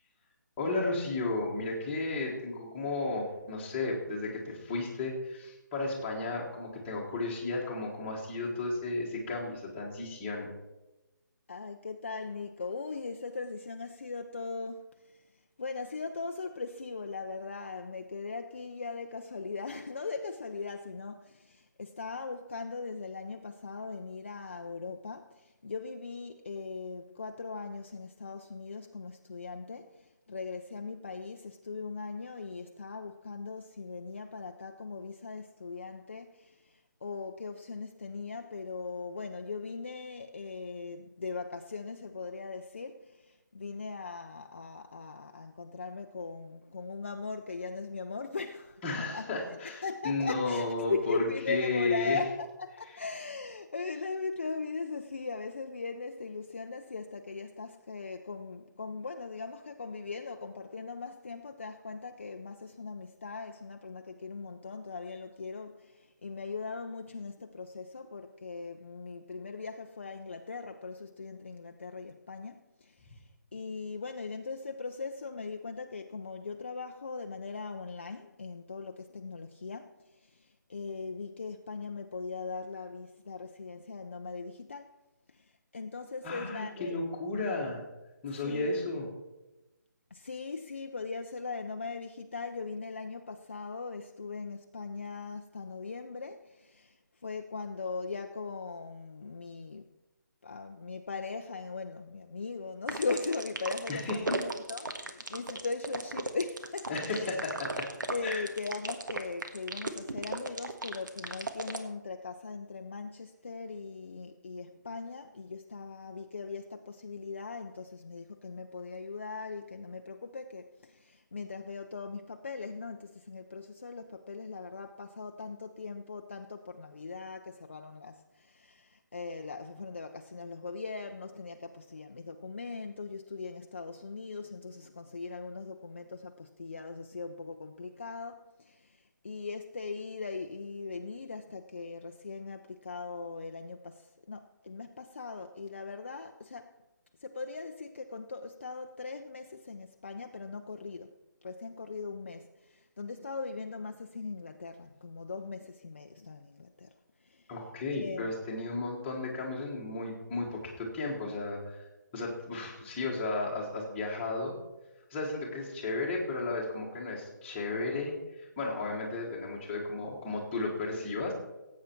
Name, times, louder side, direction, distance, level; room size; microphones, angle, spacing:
voice 1, 0.6-10.5 48.8-52.2 86.2-87.8 88.2-89.1 103.9-104.4 106.9-107.9 108.2-108.4 157.5-161.8 162.1-164.5 165.1-171.3, left 3 dB, 10° left, 1.3 m, -33 dB
voice 2, 11.5-15.2 15.6-48.8 49.1-49.3 49.6-84.9 85.3-87.0 88.3-88.7 90.1-99.9 100.4-107.4 108.1-146.8 147.2-151.1 151.4-156.9 157.2-157.5 157.9-158.3, left 4 dB, 35° left, 0.5 m, -39 dB
sound 1, 102.9-111.8, right 3 dB, 75° right, 1.5 m, -36 dB
17.0 x 8.3 x 4.5 m
hypercardioid pair, 180°, 10 cm